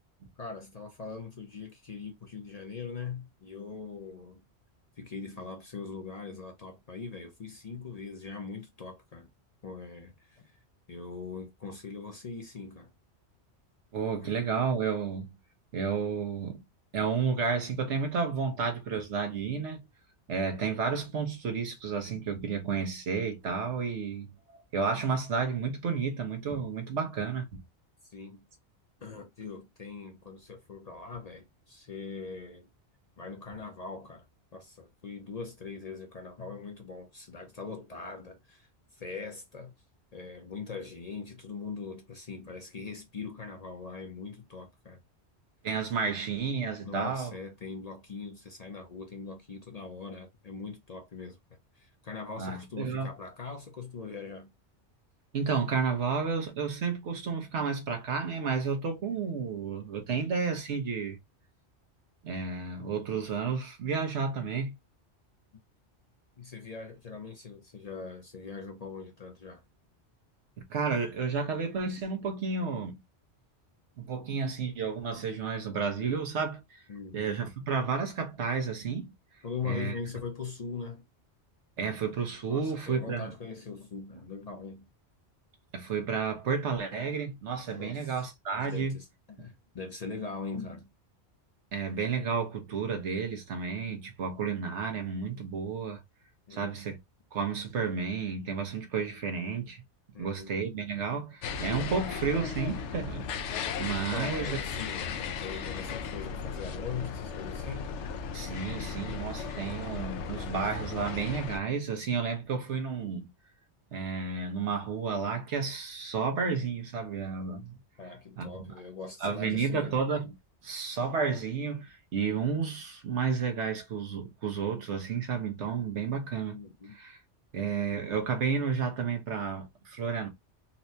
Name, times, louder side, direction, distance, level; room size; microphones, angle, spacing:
voice 1, 0.4-4.4 5.0-9.3 9.6-10.5 10.9-12.9 28.1-28.5 29.0-32.7 33.2-34.3 34.5-38.7 39.0-39.7 40.1-45.0 46.0-46.1 46.8-51.4 51.7-54.5 66.4-69.6 76.9-77.4 79.4-81.0 82.5-84.9 87.8-88.2 88.7-90.9 96.5-96.8 100.1-100.5 104.1-107.9 118.0-120.0 126.5-127.0, left 5 dB, 45° left, 0.6 m, -41 dB
voice 2, 13.9-15.3 15.7-16.6 16.9-19.9 20.3-24.3 24.5-27.6 45.6-47.3 52.4-53.1 55.3-61.2 62.2-64.7 70.7-73.0 74.0-76.8 77.1-79.1 79.6-79.9 81.8-83.3 85.7-89.0 89.4-89.5 91.7-96.0 96.5-97.0 97.3-99.8 100.2-104.6 105.5-105.6 108.3-113.3 113.9-117.7 118.4-118.7 119.2-120.3 120.6-126.6 126.9-127.2 127.5-130.3, right 5 dB, 80° right, 1.2 m, -31 dB
sound 1, 101.4-111.6, left 6 dB, 85° left, 0.9 m, -36 dB
4.0 x 2.2 x 2.6 m
omnidirectional pair, 1.2 m